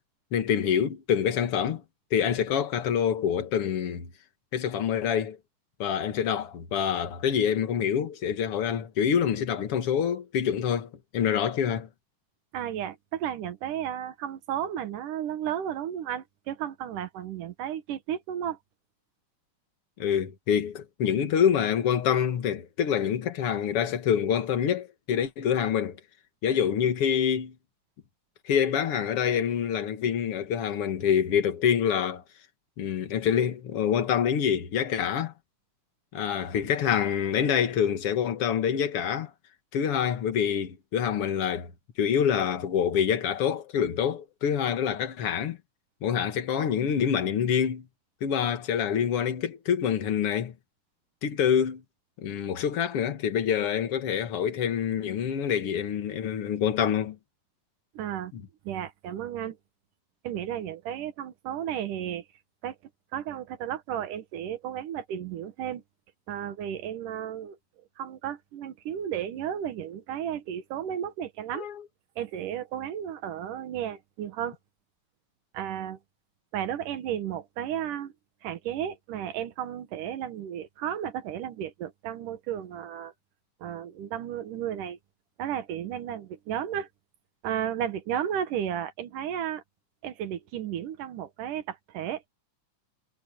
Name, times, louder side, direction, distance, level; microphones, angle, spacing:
voice 1, 0.3-1.8 2.1-4.1 4.5-5.4 5.8-11.9 20.0-26.0 26.4-27.5 28.5-32.2 32.8-35.3 36.1-39.3 39.7-41.7 42.0-45.6 46.0-47.9 48.2-50.5 51.2-51.8 52.2-57.2 58.3-58.4 71.5-71.8, left 8 dB, 50° left, 2.4 m, -26 dB
voice 2, 12.5-18.6 57.9-58.3 58.6-59.6 60.2-62.2 62.6-62.8 63.1-65.8 66.3-67.6 68.0-71.7 72.2-74.6 75.5-76.0 76.5-78.1 78.4-83.1 83.6-85.0 85.4-86.9 87.4-89.6 90.0-92.3, right 10 dB, 85° right, 3.0 m, -33 dB
omnidirectional pair, 3.6 m